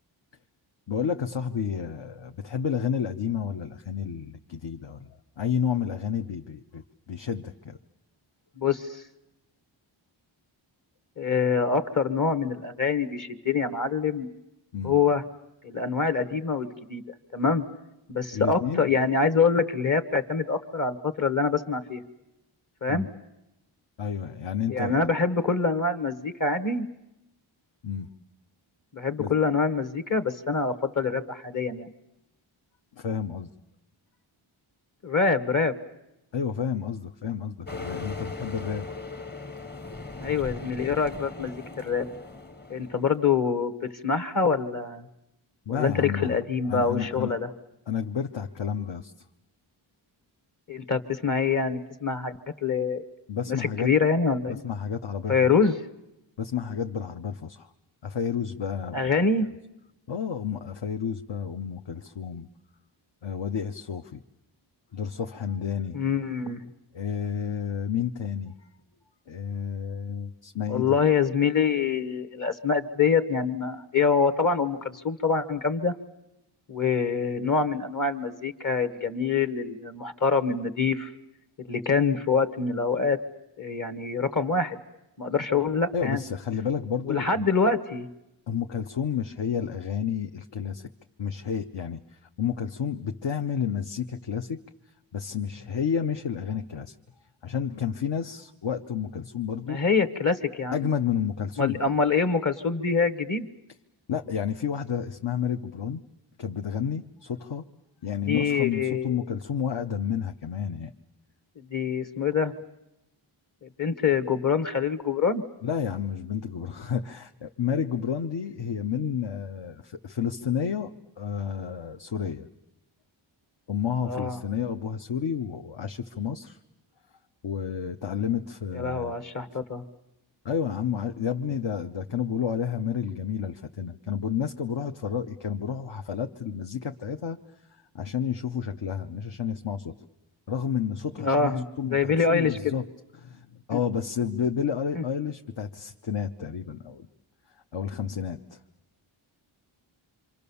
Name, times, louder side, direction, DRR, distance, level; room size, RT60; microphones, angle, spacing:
voice 1, 0.9-7.8 14.7-15.0 18.3-18.9 22.9-23.1 24.0-25.1 27.8-28.1 29.2-29.3 33.0-33.5 36.3-38.9 45.7-46.4 46.6-47.3 47.9-49.1 53.3-53.9 54.5-55.4 56.4-57.7 58.0-59.1 60.1-62.5 63.2-64.2 64.9-66.0 66.9-68.7 69.3-71.0 85.9-87.5 88.5-90.9 91.2-94.6 95.1-96.9 97.4-99.8 100.7-101.9 104.1-106.0 106.4-107.6 108.0-110.9 115.6-122.5 123.7-126.6 127.4-129.2 130.4-137.4 137.7-140.1 140.5-142.9 143.2-147.1 147.7-148.6, left 7 dB, 60° left, 5 dB, 0.9 m, -31 dB
voice 2, 8.6-9.0 11.2-14.3 14.8-15.2 15.6-17.0 17.3-17.6 18.1-22.0 22.8-23.0 24.7-26.9 28.9-31.9 35.0-35.7 40.2-42.1 42.7-43.7 44.0-45.0 45.7-47.5 50.7-53.1 53.5-54.6 55.3-55.7 58.9-59.5 65.9-66.6 70.7-75.9 76.7-81.1 81.7-83.2 83.6-84.8 85.2-86.2 87.1-88.1 99.7-100.9 101.6-103.5 108.3-109.2 111.6-112.5 113.6-115.4 124.0-124.4 128.7-129.8 141.2-141.6 141.9-142.7 143.7-143.8 145.0-145.1, left 5 dB, 40° left, 9 dB, 1.2 m, -25 dB
sound 1, 37.7-43.2, left 3 dB, 20° left, 0.9 m, -39 dB
27.5 x 25.5 x 7.0 m, 0.92 s
wide cardioid pair, 115°, 49 cm